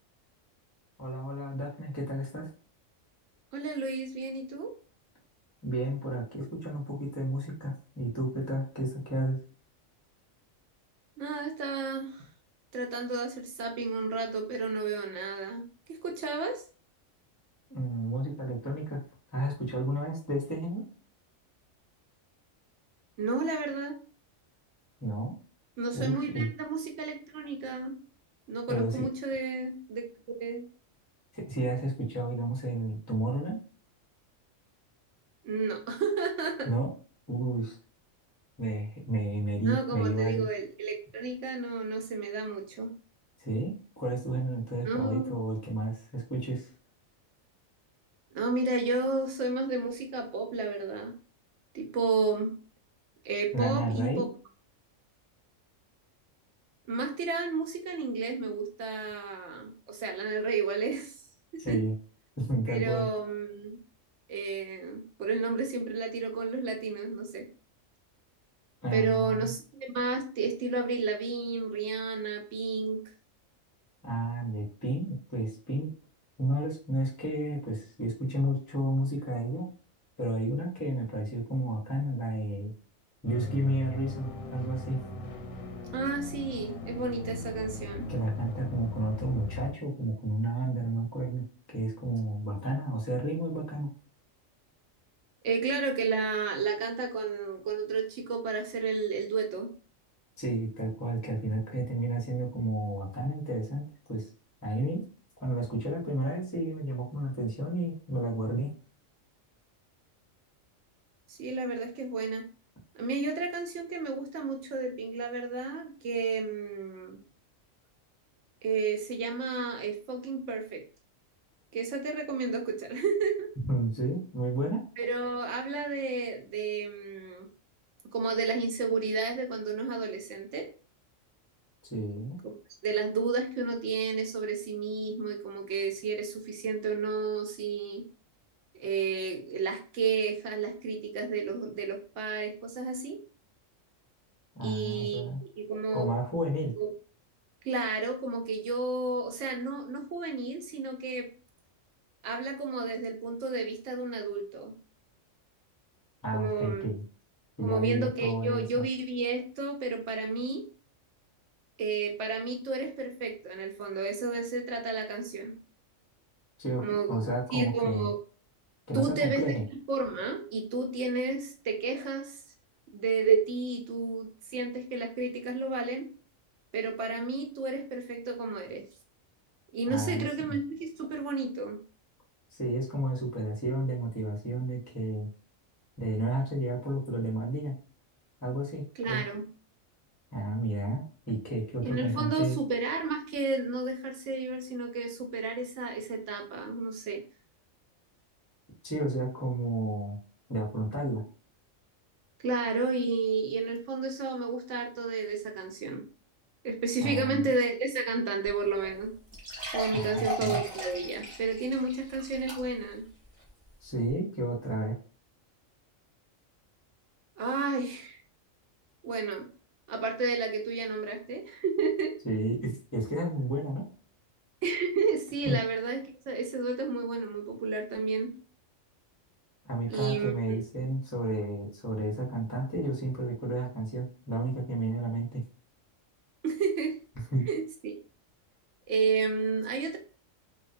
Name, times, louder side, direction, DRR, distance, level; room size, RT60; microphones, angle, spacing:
voice 1, 1.0-2.5 5.6-9.4 17.7-19.0 19.3-20.9 25.0-25.3 25.9-26.5 28.7-29.1 31.3-33.6 36.6-36.9 37.3-37.7 38.6-40.4 43.4-46.6 53.5-54.2 61.6-61.9 62.4-63.1 68.8-69.5 74.0-75.9 76.4-79.7 80.2-82.7 83.2-85.0 88.1-91.4 91.7-93.9 100.4-104.3 104.6-105.0 105.4-108.7 123.7-124.8 131.9-132.4 144.5-145.4 145.9-146.7 156.2-157.0 157.6-158.8 166.6-168.1 168.9-169.6 179.9-180.6 182.6-185.3 186.0-187.7 188.4-189.2 190.3-192.6 198.8-200.2 200.5-201.2 207.0-207.4 209.9-210.6 213.8-214.9 222.2-223.8 225.5-225.6 229.6-235.4 237.3-237.5, right 2 dB, 20° left, -3 dB, 0.5 m, -31 dB
voice 2, 3.5-4.7 11.2-12.3 12.7-16.6 23.2-24.0 25.8-28.0 28.5-30.6 35.4-36.7 39.7-42.9 44.8-45.3 48.3-51.1 51.7-52.5 53.2-54.3 56.9-61.1 61.7-61.8 62.7-63.8 64.3-67.5 68.9-73.0 85.9-88.1 95.4-99.7 111.3-112.4 112.9-117.2 118.6-120.8 121.7-123.5 125.0-127.5 128.1-130.7 132.4-132.5 132.8-138.0 138.7-143.2 144.6-145.2 145.6-146.1 146.8-146.9 147.6-151.3 152.2-154.7 156.3-157.0 157.6-160.6 161.8-165.6 166.8-167.2 167.5-168.2 168.9-169.6 169.9-172.4 172.9-176.1 176.7-178.8 179.7-181.8 189.0-189.4 191.8-197.2 202.4-206.0 206.6-209.1 209.7-213.1 217.4-218.2 219.0-219.5 219.9-222.1 224.6-228.3 229.9-230.9 236.4-237.0 237.5-237.9 238.9-240.0, right 4 dB, 70° right, 4 dB, 0.9 m, -31 dB
sound 1, 83.3-89.7, left 4 dB, 85° left, 1.0 m, -38 dB
sound 2, 208.5-208.6 208.8-208.9 209.3-212.9 213.4-213.5 214.1-214.2, equal, 25° right, 1.0 m, -38 dB
2.3 x 2.3 x 2.5 m, 0.37 s
omnidirectional pair, 1.4 m